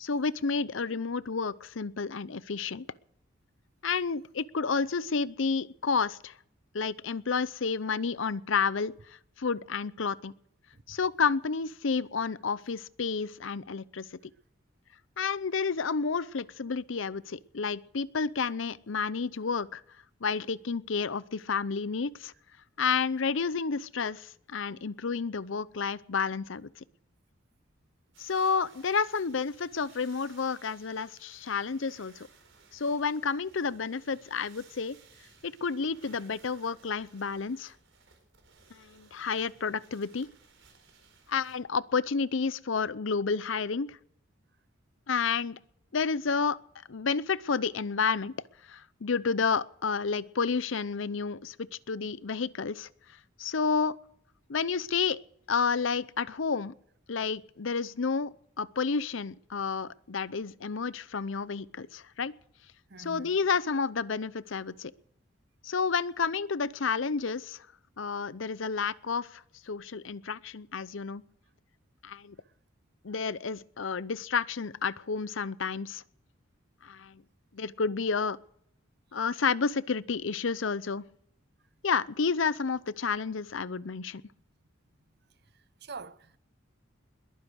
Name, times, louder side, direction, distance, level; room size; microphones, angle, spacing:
voice 1, 0.0-2.9 3.8-6.3 6.7-10.3 10.9-14.1 15.2-19.8 20.2-22.3 22.8-26.7 28.2-32.3 32.7-35.0 35.4-37.7 38.7-40.3 41.3-44.0 45.1-45.6 45.9-46.6 46.9-48.3 48.7-52.9 53.4-54.0 54.5-55.2 55.5-56.7 57.1-58.3 58.6-62.3 63.0-64.9 65.6-67.7 68.0-71.2 72.0-72.4 73.0-76.0 76.8-77.2 77.5-78.4 79.1-81.0 81.8-84.2, left 5 dB, 70° left, 0.7 m, -30 dB
sound 1, 28.1-41.6, right 5 dB, 70° right, 4.6 m, -59 dB
voice 2, 62.9-63.3 85.8-86.4, right 4 dB, 50° right, 0.8 m, -44 dB
21.5 x 10.0 x 6.3 m
head